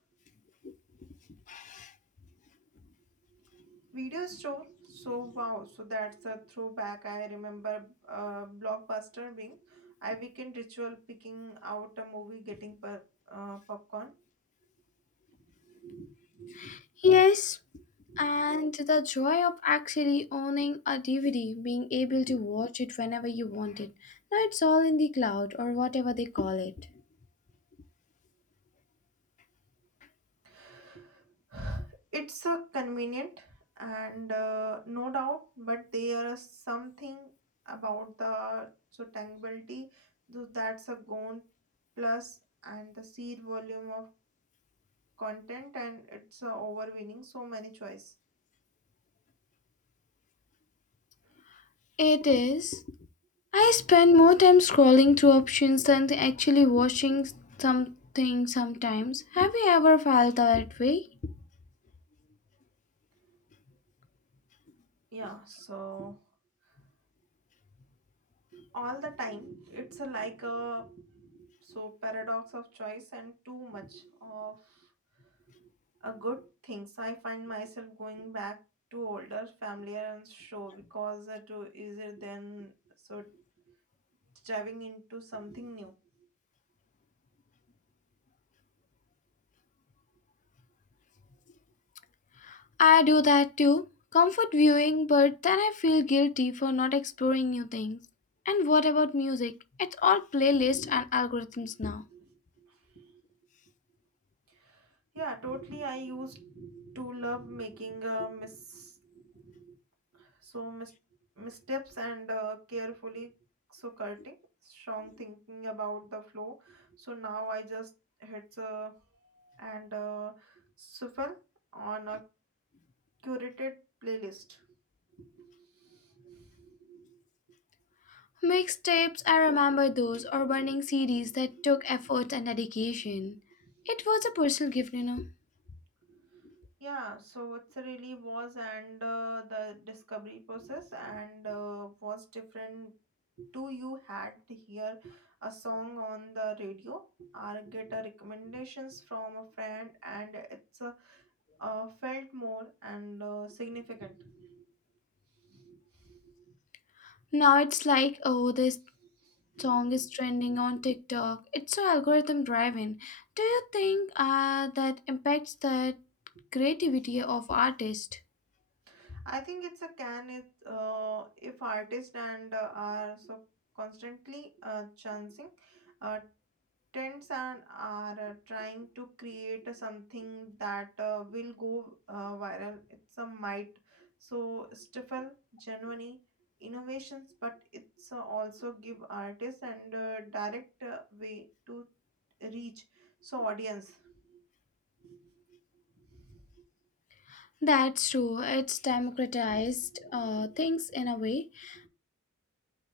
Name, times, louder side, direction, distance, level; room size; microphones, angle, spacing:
voice 1, 1.5-1.9 16.5-17.6 18.2-26.7 52.0-52.8 53.5-57.9 58.1-61.1 92.4-93.8 94.1-98.0 98.5-102.0 128.4-133.4 133.9-135.2 157.0-158.8 159.6-166.0 166.5-168.2 197.3-201.9, left 4 dB, 35° left, 0.5 m, -26 dB
voice 2, 3.5-13.0 13.3-14.1 15.7-16.8 18.1-18.3 22.3-22.4 30.4-31.2 31.5-33.5 33.8-37.3 37.6-38.7 39.0-41.4 42.0-42.4 42.6-44.1 45.2-48.1 65.1-66.2 68.5-74.8 75.6-75.7 76.0-78.6 78.9-82.7 83.1-83.4 84.4-85.9 102.1-102.2 102.6-103.2 104.6-104.8 105.1-109.8 110.1-110.9 111.4-113.3 113.7-114.4 114.6-117.9 118.2-119.0 119.3-121.4 121.7-122.2 123.2-124.6 125.2-127.2 130.1-130.2 131.1-131.2 131.5-131.6 133.6-133.7 136.1-142.9 143.4-151.2 151.6-154.6 155.5-155.8 156.0-156.3 159.5-159.8 160.5-160.6 168.9-173.4 173.8-176.3 176.9-182.8 183.2-186.2 186.6-191.9 192.4-194.4 195.0-195.2 195.5-195.6 196.1-196.4 199.5-200.5, right 2 dB, 80° right, 1.6 m, -39 dB
8.4 x 3.3 x 3.4 m
head